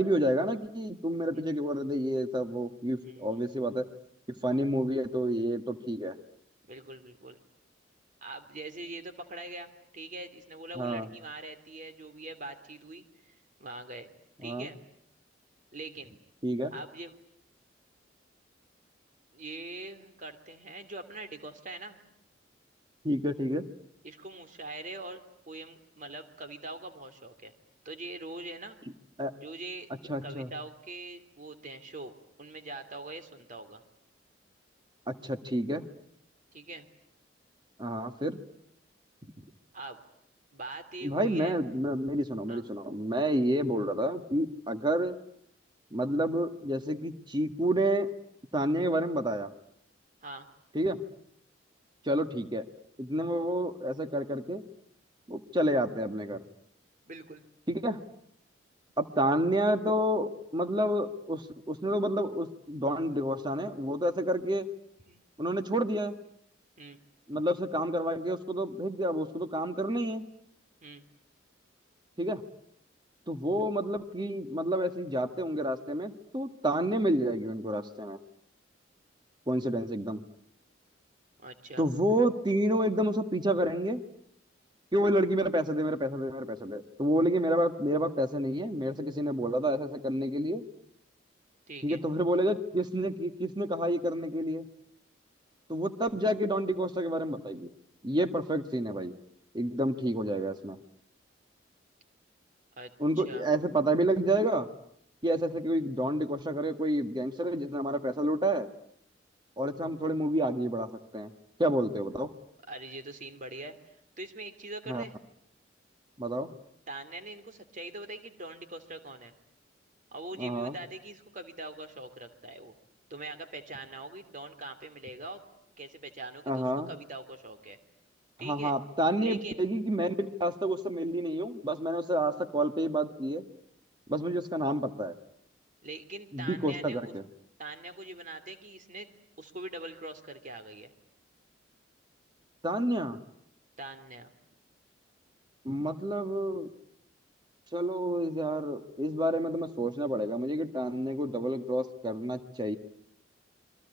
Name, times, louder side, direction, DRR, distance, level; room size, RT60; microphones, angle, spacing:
voice 1, 0.0-3.9 4.3-6.2 10.7-11.1 14.4-14.7 16.4-16.7 23.0-23.7 29.2-29.3 30.1-30.5 35.1-35.9 37.8-38.4 41.0-45.2 45.9-48.1 48.5-49.5 50.7-51.0 52.0-52.7 53.0-54.6 55.3-56.4 57.7-58.0 59.0-64.7 65.4-66.2 67.3-70.2 72.2-72.4 73.3-78.2 79.5-80.2 81.8-84.0 84.9-90.6 91.8-94.7 95.7-97.7 98.0-99.1 99.5-100.8 103.0-104.7 105.2-108.7 109.6-111.3 111.6-112.3 114.9-115.0 116.2-116.5 120.4-120.8 126.5-126.9 128.4-133.5 134.1-135.1 136.3-137.2 142.6-143.2 145.6-146.7 147.7-152.8, right 1 dB, 25° right, 8 dB, 1.9 m, -29 dB
voice 2, 3.0-3.4 6.7-7.4 8.2-13.3 13.6-14.1 14.4-14.8 15.7-16.1 16.7-17.1 19.3-22.0 24.0-25.2 25.5-27.5 27.8-28.8 29.4-29.9 30.2-33.8 36.5-36.8 39.7-40.0 40.5-41.6 42.5-42.6 50.2-50.5 57.1-57.4 65.1-65.2 66.8-67.0 70.8-71.0 81.4-81.8 91.7-92.0 102.8-102.9 103.2-103.4 112.7-115.1 116.9-119.3 120.1-122.7 123.1-125.4 125.8-127.8 128.4-128.7 129.2-129.6 135.8-137.2 137.6-139.1 139.4-140.9 143.8-144.3, right 2 dB, 45° right, 8 dB, 3.1 m, -43 dB
29.0 x 24.0 x 8.5 m, 0.72 s
head